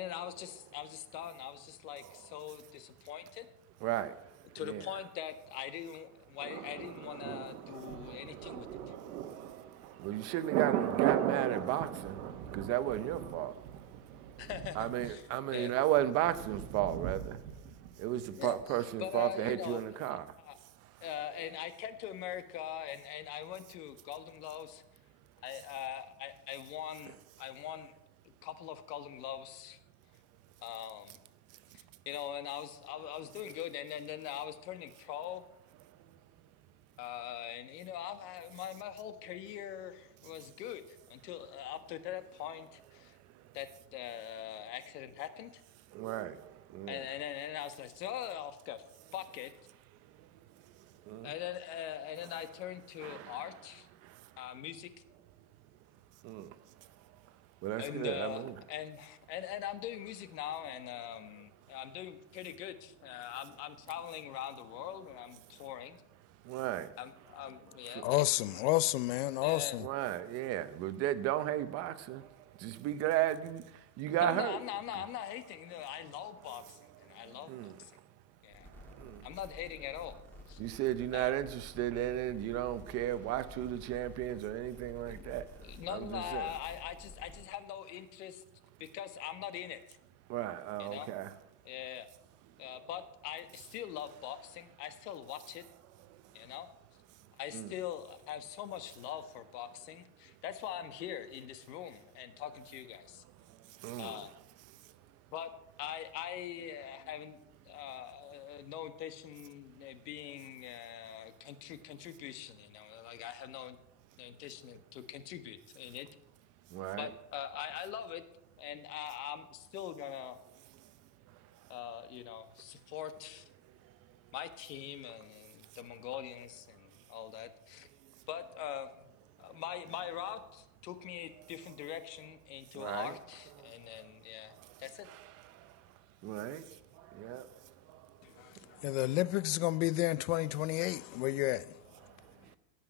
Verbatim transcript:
And I was just, I was just stunned. I was just like so disappointed. Right. To yeah. the point that I didn't, I didn't want to do anything with it. Well, you shouldn't have got, got mad at boxing, because that wasn't your fault. I mean, I mean, that wasn't boxing's fault, rather. It was the yeah, person's but, fault uh, that hit you, know, you in the car. Uh, and I came to America, and, and I went to Golden Gloves. I, uh, I I won I won a couple of Golden Gloves. Um, you know, and I was I, I was doing good, and then, then I was turning pro. Uh, and you know, I, I, my my whole career was good until uh, up to that point that uh, accident happened. Right. Mm. And, and and I was like, oh, okay, fuck it. Mm. And then uh, and then I turned to art, uh, music. Mm. Well, that's and, good. Uh, and and and I'm doing music now, and um, I'm doing pretty good. Uh, I'm I'm traveling around the world, and I'm touring. Right. I'm, I'm, yeah. Awesome, awesome, man, awesome. Uh, right, yeah. But that don't hate boxing. Just be glad you you got no, hurt. No, I'm not. I'm not. I'm not hating. No, I love boxing. I love mm. boxing. Yeah. Mm. I'm not hating at all. You said you're not interested in it. You don't care. Watch Who the Champions or anything like that. No, no. I, I just, I just have no interest because I'm not in it. Right. Oh, you know? Okay. Yeah. Uh, but I still love boxing. I still watch it. You know, I mm. still have so much love for boxing. That's why I'm here in this room and talking to you guys. Mm. Uh, but I, I haven't uh, no intention being uh, contri- contribution. You know, like I have no intention to contribute in it. Right. But uh, I, I love it, and I, I'm still gonna, uh, you know, support my team and the Mongolians and all that. But uh, my my route took me a different direction into right. art, and then yeah, that's it. Right. Yeah. Yeah. The Olympics is gonna be there in twenty twenty-eight. Where you at?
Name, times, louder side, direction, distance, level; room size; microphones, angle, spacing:
voice 1, 0.0-3.5 4.5-8.9 14.4-15.2 15.5-15.7 18.4-19.9 20.1-20.5 21.0-24.8 25.4-27.9 28.2-29.8 30.6-31.2 31.7-35.5 37.0-43.2 43.5-45.6 46.9-48.8 49.1-49.5 51.2-53.9 54.4-54.9 57.8-66.0 67.0-68.1 68.5-68.7 69.4-69.8 74.2-77.9 78.4-78.7 79.2-80.2 80.5-80.6 81.1-81.4 85.1-85.3 85.6-88.4 88.8-89.8 90.8-91.1 91.6-92.1 92.6-95.6 96.3-96.7 97.4-103.2 104.0-104.3 105.3-105.5 105.8-107.4 107.6-113.8 114.2-116.1 117.0-118.2 118.6-120.4 121.7-123.5 124.3-127.9 128.3-129.1 129.4-135.1, left 10 dB, 80° left, 1.6 m, -42 dB
voice 2, 3.8-4.8 8.1-8.2 9.2-12.3 12.5-13.6 14.8-17.4 18.0-20.4 20.8-20.9 36.1-36.2 43.3-43.4 45.9-47.0 50.2-50.3 50.7-51.3 53.0-53.4 54.0-54.3 56.2-56.6 57.6-58.5 66.4-66.9 67.9-68.0 69.3-69.4 69.8-74.6 77.1-77.8 78.6-79.3 80.6-86.5 90.3-91.3 96.1-96.3 97.5-97.7 103.5-104.2 116.7-117.1 121.3-121.4 123.8-123.9 128.0-128.1 132.7-133.1 133.6-134.1 134.5-134.7 135.1-135.2 135.5-135.9 136.2-138.2 138.4-138.9 142.0-142.6, right 13 dB, 30° right, 0.7 m, -35 dB
Thunder, 6.4-18.3 18.6-18.7, right 11 dB, 65° right, 1.4 m, -38 dB
voice 3, 68.0-69.8 138.4-138.5 138.8-141.7, left 17 dB, 55° left, 0.6 m, -30 dB
sound 1, 78.5-87.4, equal, 5° left, 1.5 m, -52 dB
17.0 x 5.8 x 9.0 m
supercardioid pair, 165°, 47 cm